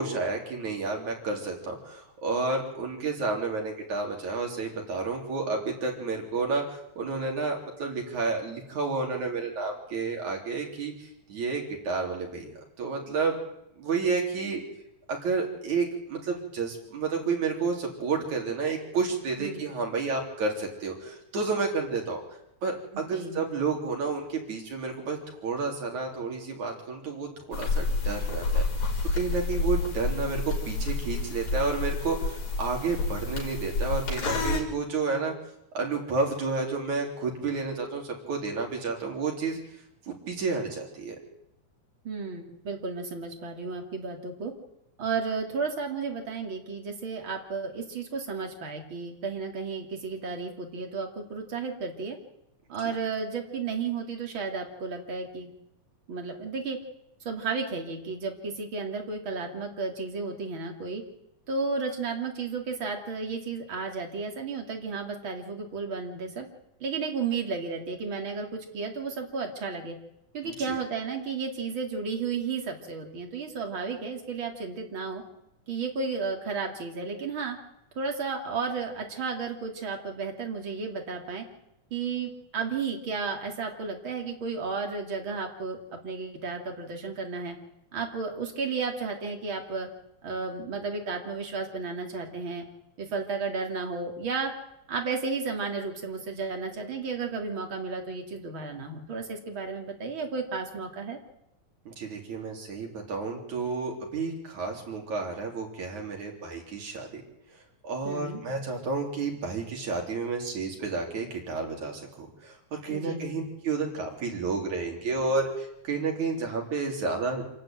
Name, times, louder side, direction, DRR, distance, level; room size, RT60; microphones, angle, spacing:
voice 1, 0.0-6.6 7.0-10.9 11.3-13.4 13.8-14.6 15.1-22.2 22.6-35.3 35.8-39.6 40.1-41.2 70.4-70.8 101.9-107.2 107.8-117.4, right 4 dB, 70° right, 1 dB, 5.2 m, -31 dB
voice 2, 22.9-23.4 42.0-44.5 45.0-52.2 52.7-55.5 56.1-56.8 57.3-61.0 61.5-66.5 66.8-70.0 70.3-75.2 75.7-77.6 78.0-81.4 81.9-87.6 87.9-89.9 90.2-92.7 93.0-94.5 94.9-101.2 108.1-108.4 112.9-113.3, right 4 dB, 40° right, 2 dB, 3.7 m, -33 dB
sound 1, 27.5-34.6, left 3 dB, 70° left, 5.5 m, -29 dB
27.0 x 13.0 x 9.2 m, 0.82 s
omnidirectional pair, 3.5 m